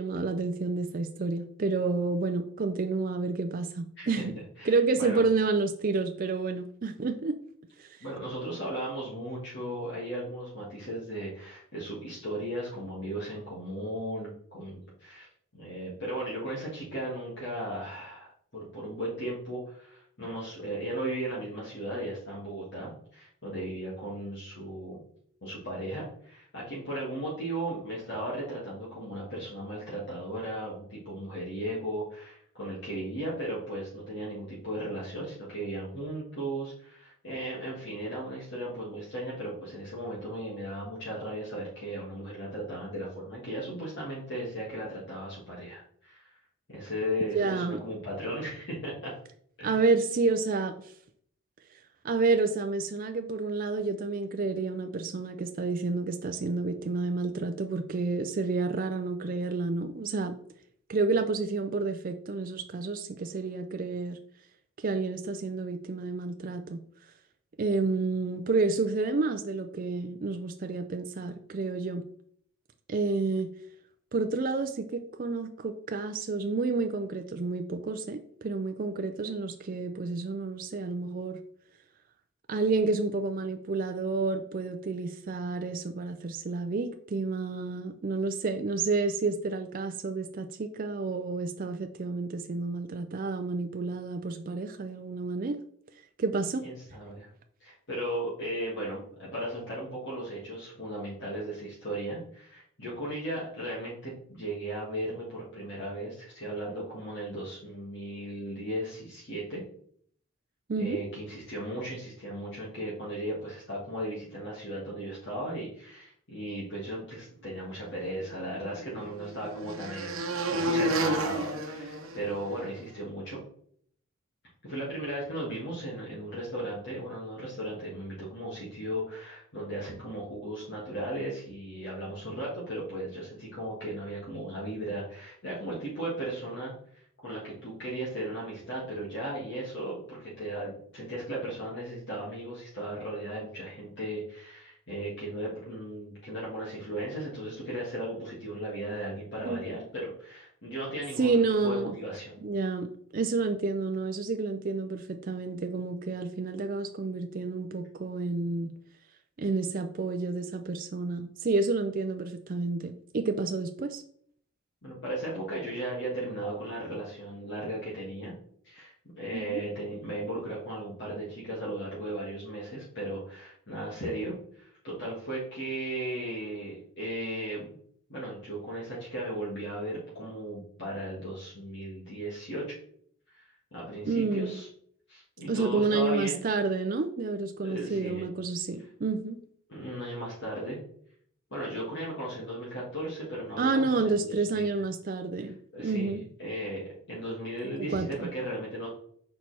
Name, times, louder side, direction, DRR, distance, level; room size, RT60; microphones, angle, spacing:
voice 1, 0.0-4.3 4.6-7.4 7.8-8.0 47.3-47.8 49.6-50.7 52.0-60.4 60.9-64.2 64.8-66.8 67.6-72.0 72.9-73.5 74.1-81.4 82.5-95.6 96.2-96.7 110.7-111.0 149.4-149.6 151.2-152.0 152.4-158.7 159.4-164.0 169.3-169.6 184.1-184.6 185.5-189.4 193.6-196.2 197.8-198.3, right 3 dB, 40° right, 7 dB, 0.4 m, -30 dB
voice 2, 4.6-5.2 8.0-25.0 25.4-46.3 46.7-49.1 49.6-49.8 96.6-97.3 97.6-109.6 110.8-123.4 124.6-152.4 164.8-168.3 168.6-177.8 178.1-182.8 183.3-184.7 185.1-186.4 187.6-188.3 189.7-190.8 191.5-194.8 195.4-198.9, right 1 dB, 55° left, -6 dB, 1.8 m, -36 dB
sound 1, 118.1-122.7, right 1 dB, 70° right, 1.0 m, -32 dB
6.4 x 4.3 x 4.1 m, 0.63 s
head